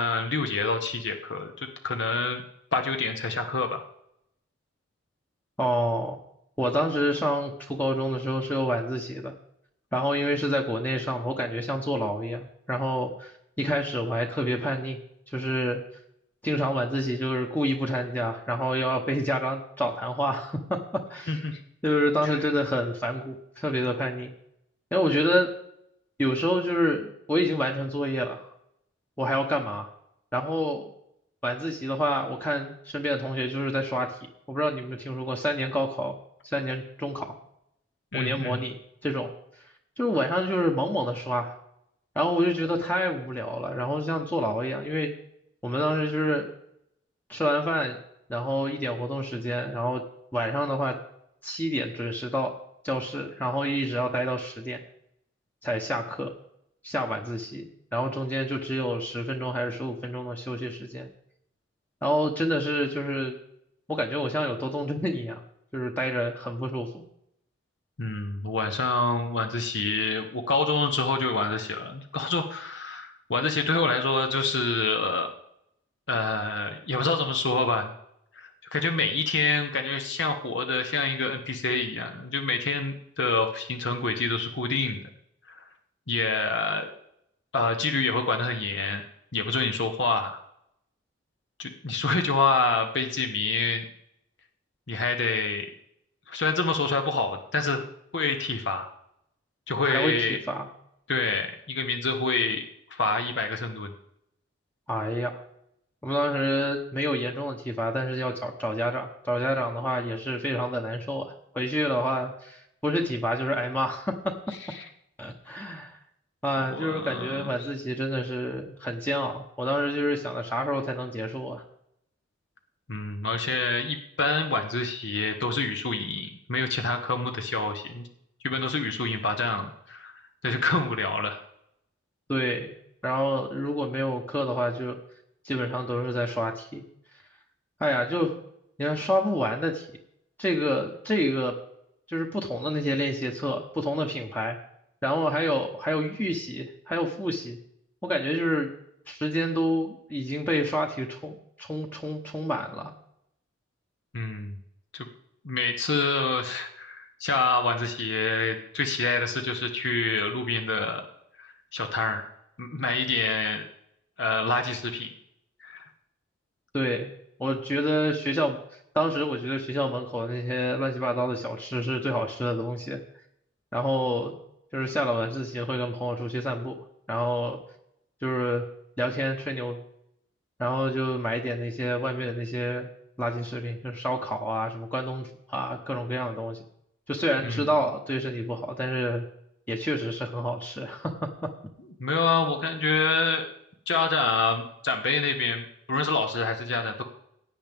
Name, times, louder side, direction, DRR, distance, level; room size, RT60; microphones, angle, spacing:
voice 1, 0.0-2.4 2.7-3.8 21.3-21.6 22.2-22.4 38.1-38.6 68.0-75.3 76.1-77.9 78.4-85.0 85.5-85.6 86.1-86.9 87.5-89.0 89.3-90.4 91.6-93.9 94.9-95.7 96.3-97.8 98.1-98.9 99.7-100.4 101.1-102.6 102.9-103.9 114.7-114.9 116.7-117.7 122.9-128.1 128.4-130.1 130.4-131.4 154.1-154.6 154.9-155.1 155.4-161.0 161.4-162.2 162.6-163.7 164.2-165.1 165.6-165.8 187.4-187.6 192.0-193.5 193.9-197.0, left 4 dB, 65° left, 6 dB, 1.0 m, -27 dB
voice 2, 5.6-6.2 6.6-9.3 9.9-13.3 13.6-15.0 15.3-15.8 16.4-21.5 21.8-24.3 24.9-25.5 26.2-28.5 29.2-29.9 30.3-30.9 31.4-34.2 34.5-36.1 36.4-37.3 38.1-39.3 40.0-41.5 42.2-45.1 45.6-46.5 47.3-48.0 48.3-50.0 50.3-51.0 51.4-52.6 52.8-54.8 55.6-56.3 56.8-57.7 57.9-61.1 62.0-63.4 63.9-65.4 65.7-67.0 99.9-100.7 104.9-105.4 106.0-114.4 115.2-116.0 116.4-121.6 132.3-132.7 133.0-135.0 135.4-136.8 137.8-138.3 138.8-139.9 140.4-141.5 142.1-144.6 145.0-147.6 148.0-148.7 149.1-152.9 166.7-167.1 167.4-168.6 168.9-173.0 173.7-174.4 174.7-176.8 177.1-177.6 178.2-178.6 179.0-179.8 180.6-182.9 183.2-186.6 187.1-189.2 189.7-191.3, equal, 10° left, 2 dB, 0.9 m, -28 dB
16.5 x 9.0 x 3.5 m, 0.74 s
head